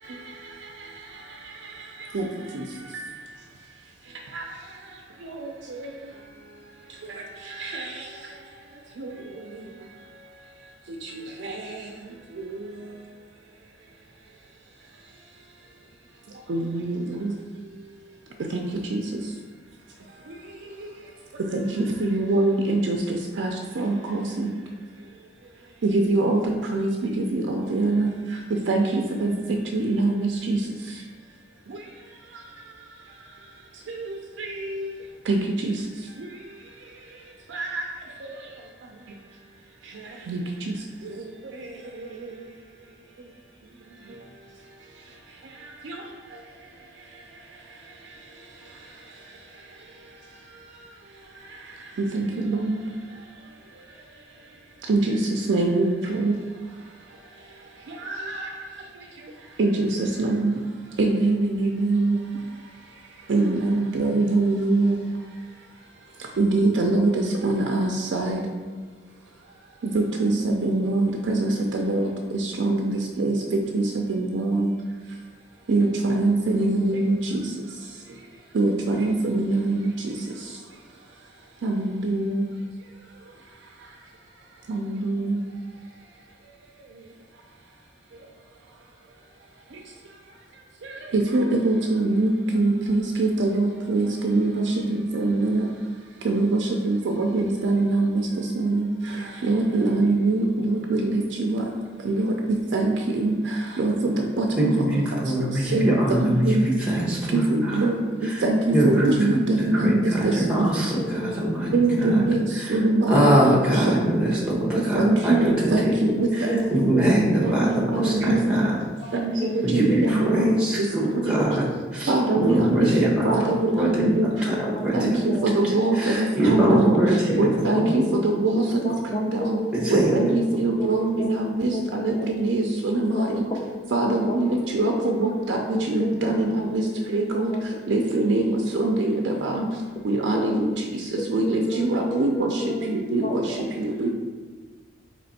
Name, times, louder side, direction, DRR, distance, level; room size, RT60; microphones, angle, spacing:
voice 1, 16.5-17.3 18.5-18.6 18.9-19.0 21.5-23.0 23.4-24.5 25.8-26.9 27.2-28.1 28.7-29.3 29.7-30.6 34.4-34.8 35.3-35.7 37.5-37.8 40.3-40.4 45.9-46.0 52.1-52.8 54.9-56.3 58.0-58.4 59.6-60.6 61.0-62.2 63.3-65.0 66.4-68.4 69.9-72.1 72.6-73.4 73.7-73.8 74.1-74.7 75.7-77.4 78.5-79.9 81.6-82.4 84.7-85.4 91.1-94.6 94.9-95.6 96.2-98.3 98.6-98.9 99.4-101.6 102.0-102.3 102.7-103.3 103.8-104.8 105.7-105.9 106.2-106.6 107.3-108.0 108.4-110.7 111.7-112.4 112.7-113.3 113.7-113.8 114.9-116.9 117.4-117.6 117.9-118.4 119.1-120.5 121.1-121.2 122.1-124.3 124.9-127.0 127.4-128.9 129.2-129.6 129.9-133.4 133.9-136.8 137.1-137.5 137.9-139.6 140.0-140.7 141.3-144.1, right 2 dB, 85° right, 2 dB, 0.4 m, -23 dB
voice 2, 104.6-107.9 108.2-108.4 108.7-112.3 112.6-112.8 113.1-115.9 116.3-118.8 119.6-121.4 121.9-123.3 123.8-124.1 124.4-124.9 125.6-127.9 129.8-130.4, right 1 dB, 5° right, -6 dB, 1.0 m, -23 dB
voice 3, 110.2-111.5 111.9-112.0 113.0-113.2 113.5-113.6 114.6-114.8 115.1-118.5 119.0-120.0 120.5-120.7 121.1-124.8 125.3-125.6 126.5-126.6 126.9-128.2 128.5-130.3 130.8-132.3 133.0-134.4 134.8-137.0 137.3-137.8 138.8-139.0 139.3-139.7 140.3-140.7 141.2-142.9 143.2-143.6, left 1 dB, 35° left, 1 dB, 0.5 m, -33 dB
4.2 x 3.0 x 4.0 m, 1.4 s
head